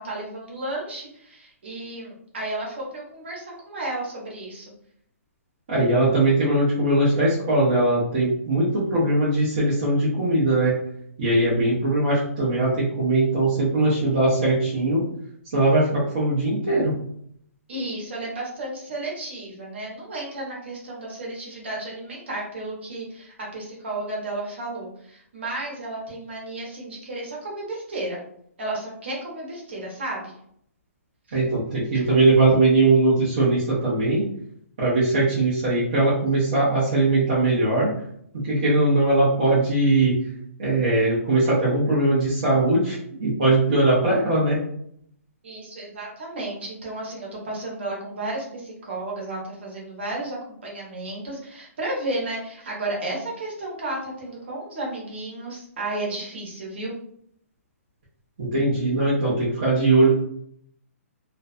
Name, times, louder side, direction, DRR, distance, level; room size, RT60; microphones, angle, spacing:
voice 1, 0.0-4.7 17.7-28.2 28.6-30.3 31.3-31.4 31.9-32.0 45.4-56.9, right 2 dB, 45° right, -3 dB, 0.9 m, -33 dB
voice 2, 5.7-10.7 11.2-15.0 15.5-16.9 31.3-34.2 34.8-37.9 38.4-40.1 40.6-44.6 58.4-60.1, right 2 dB, 30° right, -8 dB, 0.6 m, -20 dB
2.5 x 2.1 x 2.4 m, 0.68 s
hypercardioid pair, 180°, 8 cm